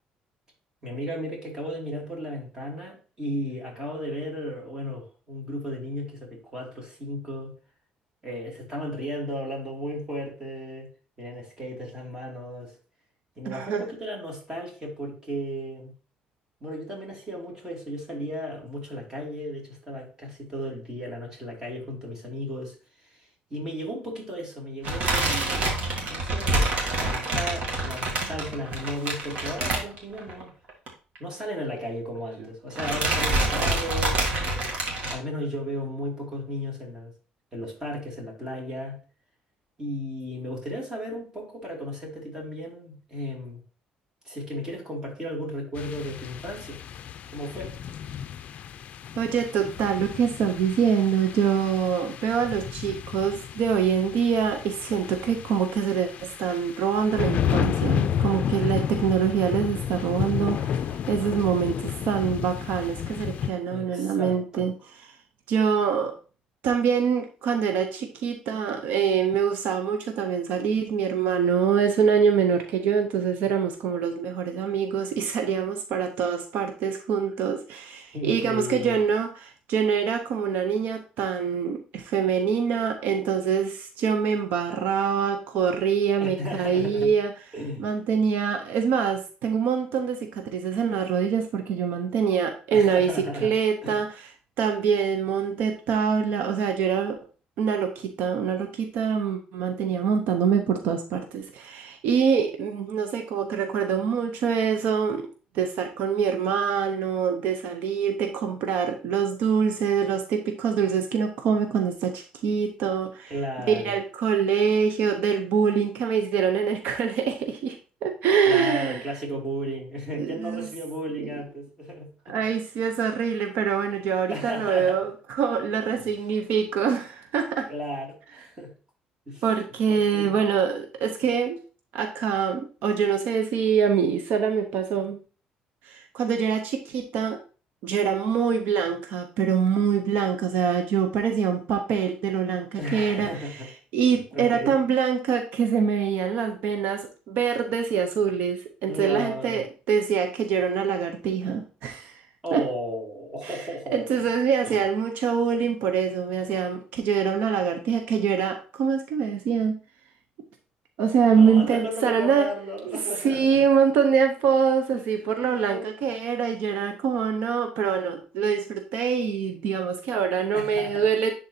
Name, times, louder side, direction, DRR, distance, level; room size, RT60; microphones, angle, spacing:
voice 1, 0.8-7.5 8.2-10.9 11.2-12.8 13.4-15.9 16.6-22.8 23.0-25.8 26.0-30.5 31.2-37.1 37.5-39.0 39.8-43.6 44.2-46.8 47.3-47.8 63.7-64.7 78.1-78.9 86.2-87.1 87.5-87.9 92.7-93.5 93.8-94.0 113.3-113.9 118.4-122.5 124.3-125.0 125.9-126.1 127.7-128.7 129.3-129.4 129.9-130.4 142.8-143.7 144.3-144.8 148.9-149.6 152.4-154.2 154.6-154.8 161.3-163.6 164.9-165.9 170.5-171.1, equal, 20° right, -1 dB, 2.6 m, -35 dB
voice 2, 13.5-13.8 49.2-64.7 65.5-66.2 66.6-87.3 87.8-93.1 93.4-94.1 94.6-97.2 97.6-105.3 105.5-113.3 113.8-119.0 120.2-120.7 121.1-121.3 122.3-127.7 129.4-131.6 131.9-135.2 135.8-137.4 137.8-143.4 143.9-152.2 152.5-152.6 153.4-153.6 153.9-159.7 161.0-162.5 162.9-163.0 163.2-171.3, right 7 dB, 75° right, 6 dB, 0.7 m, -25 dB
sound 1, 24.8-30.4 30.7-30.9 31.1-31.2 32.2-32.5 32.8-35.1, right 2 dB, 55° right, 1.9 m, -26 dB
sound 2, 45.8-63.5, left 9 dB, 50° left, 0.4 m, -31 dB
10.5 x 3.9 x 2.7 m, 0.37 s
cardioid pair, 135°, 3 cm